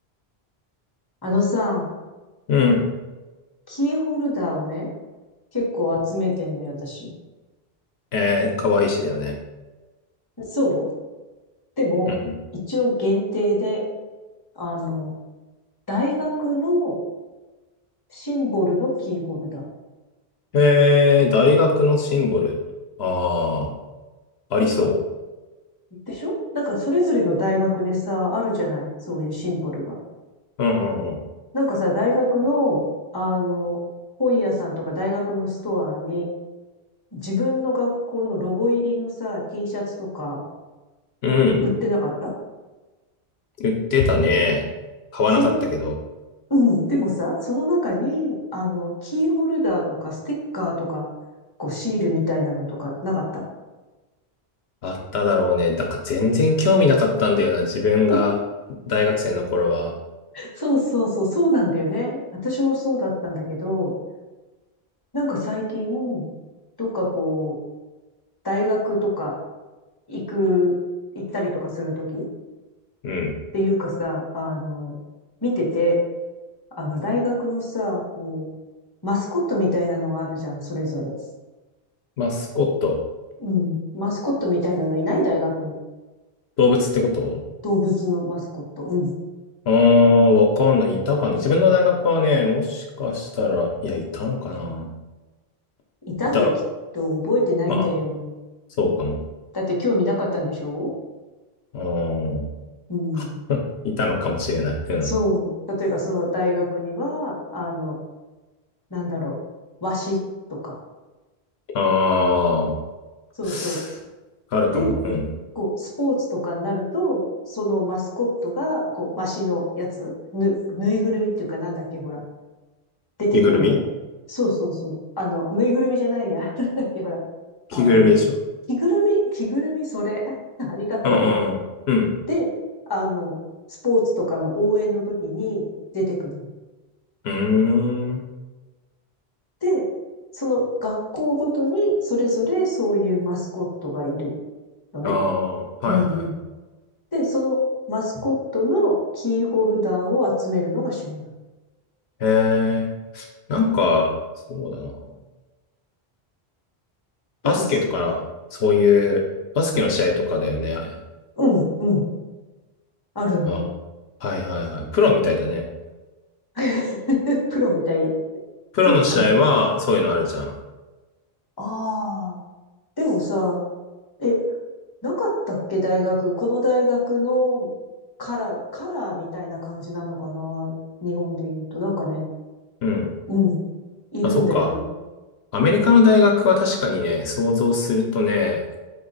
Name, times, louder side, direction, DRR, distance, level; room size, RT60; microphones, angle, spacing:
voice 1, 1.2-1.9 3.7-4.9 5.5-7.1 10.4-10.9 11.8-12.1 12.7-13.8 14.6-15.1 15.9-17.0 18.1-19.6 24.8-24.9 26.1-30.0 31.5-32.8 33.1-33.8 34.2-36.3 37.1-40.4 41.6-42.3 45.4-45.7 46.5-51.0 51.6-53.4 58.1-58.2 60.3-63.9 65.1-66.2 66.8-67.6 68.4-69.3 70.1-70.8 71.1-72.2 73.5-74.9 75.4-76.0 76.8-78.4 79.0-81.1 83.4-85.7 87.6-89.1 96.1-96.5 96.9-98.3 99.5-100.9 102.9-103.4 105.0-108.0 108.9-109.3 109.8-110.2 110.5-110.7 113.4-113.8 114.7-115.0 115.5-122.2 123.2-123.8 124.3-127.2 127.7-128.2 128.7-131.3 132.3-132.5 132.9-133.3 133.8-135.6 135.9-136.4 139.6-139.9 140.3-144.4 144.9-145.2 145.9-146.3 147.1-147.6 147.9-151.3 157.5-157.6 161.4-162.0 163.1-163.5 166.5-168.1 168.9-169.3 171.6-172.4 173.0-173.6 174.2-174.4 175.0-177.7 178.2-180.7 181.0-182.2 183.3-183.6 184.1-184.8, left 1 dB, 25° left, -2 dB, 1.0 m, -24 dB
voice 2, 2.5-2.8 8.1-9.4 12.1-12.2 20.5-22.6 23.0-23.7 24.5-24.9 30.6-31.2 41.2-41.6 43.6-44.6 45.1-45.9 54.8-58.4 58.9-59.9 73.0-73.3 82.2-83.0 86.6-87.4 89.7-94.9 96.3-96.5 97.7-97.9 98.8-99.2 101.7-102.5 103.5-105.1 111.7-112.7 113.5-113.9 114.5-115.2 123.3-123.7 127.7-128.3 131.0-131.6 131.9-132.1 137.2-138.2 145.0-146.2 152.2-152.9 153.1-154.1 154.5-155.0 157.4-158.2 158.5-159.2 159.6-160.9 163.5-163.7 164.2-165.6 168.7-170.6 182.8-183.1 184.2-184.7 185.5-188.6, left 4 dB, 80° left, 2 dB, 0.9 m, -20 dB
4.1 x 2.9 x 3.9 m, 1.2 s
omnidirectional pair, 1.1 m